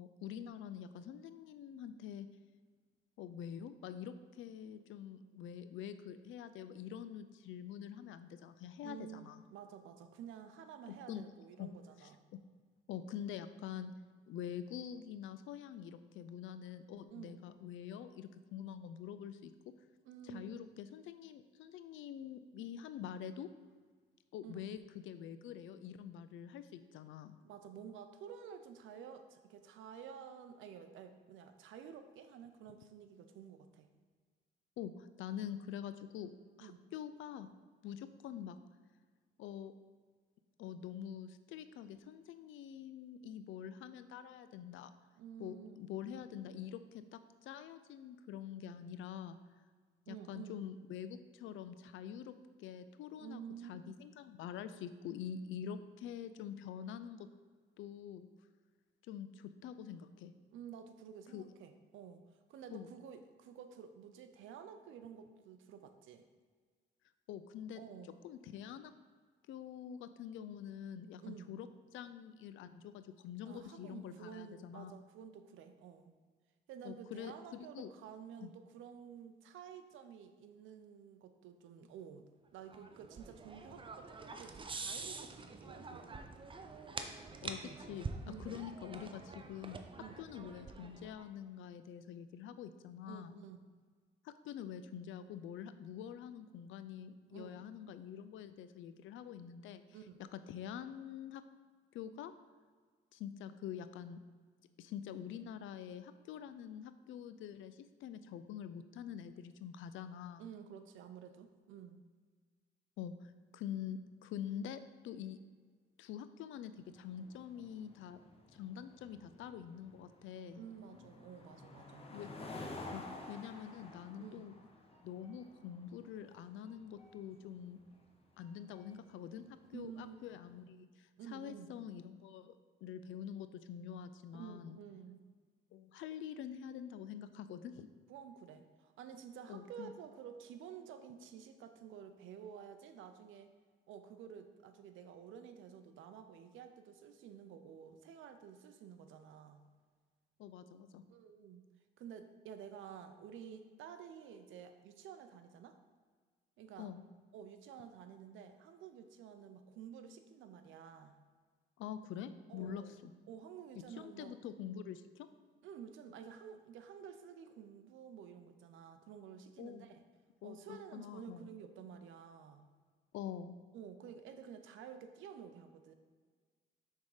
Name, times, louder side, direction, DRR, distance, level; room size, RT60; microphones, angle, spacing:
voice 1, 0.0-2.3 3.2-9.4 11.1-11.3 11.6-11.7 12.0-12.1 12.9-13.9 14.3-19.5 20.3-23.5 24.3-27.4 34.8-36.3 36.6-37.5 37.8-38.6 39.4-39.7 40.6-44.9 45.4-49.4 50.1-52.3 52.6-57.3 57.8-58.3 59.1-60.3 61.3-61.5 62.7-62.9 67.3-67.8 68.2-68.9 69.5-71.7 71.9-74.9 76.8-77.9 78.4-78.5 87.4-89.8 90.2-93.4 94.2-99.8 100.3-101.4 101.9-102.3 103.1-104.2 104.8-110.5 113.0-113.2 113.5-115.4 116.0-118.2 118.5-120.6 122.1-122.3 122.9-124.5 125.0-127.8 128.4-129.4 129.7-132.5 132.8-134.8 135.7-137.9 139.5-139.9 150.4-151.0 156.8-157.0 161.8-163.1 163.7-165.3 169.6-169.9 170.4-171.5 173.1-173.6, left 9 dB, 80° left, 12 dB, 0.4 m, -46 dB
voice 2, 8.8-12.2 17.1-17.4 20.1-20.6 24.4-24.7 27.4-33.9 36.6-36.8 45.2-45.8 50.1-50.6 53.2-54.0 60.5-62.2 62.5-66.3 67.8-68.2 71.2-71.5 73.4-76.1 76.7-86.5 88.2-88.6 90.0-90.2 93.0-93.7 97.3-97.7 99.9-100.2 110.4-112.0 120.5-122.1 124.2-124.5 129.7-130.3 131.2-131.7 134.3-135.2 138.1-143.5 143.9-149.6 151.1-151.7 152.0-155.8 156.6-156.9 157.3-161.2 162.5-162.9 163.3-164.4 165.6-170.0 170.4-172.7 173.7-175.9, right 8 dB, 80° right, 9 dB, 0.6 m, -51 dB
sound 1, 82.7-91.2, right 4 dB, 25° right, 0.5 m, -46 dB
sound 2, 116.8-130.4, left 2 dB, 30° left, 0.9 m, -52 dB
6.3 x 3.6 x 4.8 m, 1.5 s
cardioid pair, 90°, 20 cm